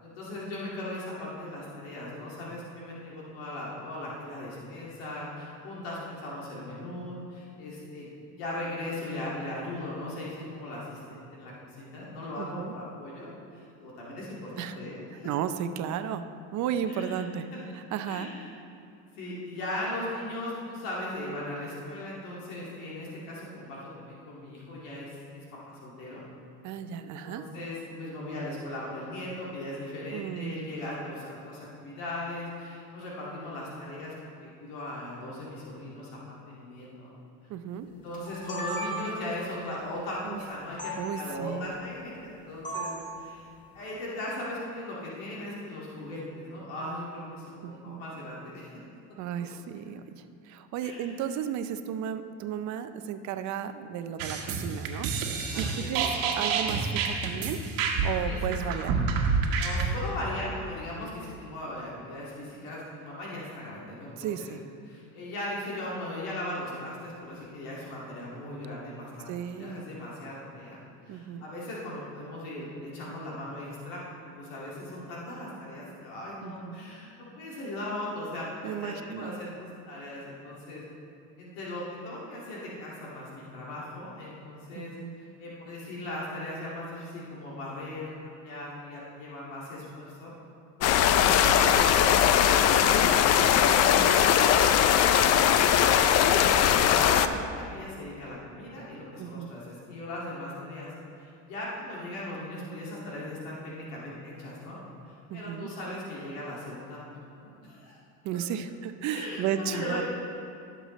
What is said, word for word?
Entonces, yo me quedo en esa parte de las tareas, ¿no? ¿Sabes? Que yo me tengo toda la toda la que es la despensa, juntas pensamos el menú, este, ya regreso y ya le ayudo, ¿no? O sea, yo soy como la asistente en la cocina, no lo hago, Okey. pero apoyo, o también es importante, ¿eh? No, sí, claro, muy importante. Ajá. Sí, y ya los niños, tú sabes, eh, van a la escuela, entonces, en este caso comparto también con mi hijo, ya es es papá soltero. Ah, ya, ajá. Entonces, pues, lo voy a la escuela por el nieto, que ya es diferente, Mm. llega, pues, a otras actividades, nos repartimos las tareas porque cuido a dos de mis sobrinos aparte de mi nieto. Ujú. Entonces, con los niños ya es otra otra cosa, ¿no? Hay que Uy, aplicar sí. botas. Entonces, a intentar, ¿sabes? Ellos lo que tienen es los juguetes, ¿no? Ah, yo creo que es un poco Ujú. más grande. Ay, sí, oye. Oye, entonces me dices, tu mam tu mamá se encarga de lo de la cocina, ¿no? ¿Y tú tienes algo más fijo también o puedes variar? No, puedo variar, pero digamos que si tengo, eh, actividades físicas, mi mamá ya está grande, ¿no? Sí, Entonces, sí. ella dice yo, bueno, ella lava los trastes, pero sí que ya es una tarea muy grande, bastante, ya es Sí. demasiada tarea. A Ujú. veces cuando podemos le le echamos la mano extra, porque, pues, a veces son tantas las tareas que, ay, no, no puedes ayudar a otro, o sea, Me está chido imagino. hacer tus tareas. Entonces, entre lo que tengo que hacer de casa más mi trabajo, entonces, Ujú. eh, por decir las tareas ya más difícil como barrer, trapear, que ya llevan más esfuerzo. Ella se dedica a la comida y lo que son los Ujú. trastes, y yo las demás tareas. Ya cuando llegan los niños, pues, ya esas tareas ya están técnicamente hechas, ¿no? Pero tú Ujú. sabes que llega la segunda parte, ¿no? Sí, de hecho.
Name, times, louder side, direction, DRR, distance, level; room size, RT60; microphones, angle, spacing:
voice 1, 0.0-15.3 16.9-17.2 17.5-17.6 18.1-18.5 19.2-26.2 27.0-34.1 34.4-37.1 37.9-43.5 43.7-48.7 49.4-49.5 50.8-51.2 55.5-55.9 58.2-58.8 59.6-64.5 64.9-74.0 74.4-80.8 81.4-90.3 90.8-95.5 95.7-96.2 96.5-104.8 105.1-107.0 107.3-108.0 109.1-110.0, left 1 dB, 85° left, -5 dB, 2.2 m, -38 dB
voice 2, 12.4-12.7 14.6-14.8 15.2-16.2 16.5-17.5 17.7-18.3 26.6-27.5 30.1-30.7 37.5-37.9 40.3-40.4 41.0-41.7 47.6-48.0 49.2-56.1 56.4-57.6 58.0-59.0 64.2-64.6 69.3-69.8 71.1-71.4 76.4-76.8 78.6-79.3 84.8-85.2 91.1-91.5 92.8-93.2 99.2-99.5 105.3-105.7 108.2-110.0, right 9 dB, 50° right, 10 dB, 0.6 m, -34 dB
sound 1, 38.1-39.4 40.8-41.0 42.6-43.1, right 1 dB, 20° left, 1.9 m, -35 dB
sound 2, 54.2-59.9, right 5 dB, 65° right, 1.3 m, -28 dB
sound 3, 90.8-97.3, left 9 dB, 45° left, 0.5 m, -20 dB
15.0 x 6.8 x 3.1 m, 2.5 s
supercardioid pair, 115°, 37 cm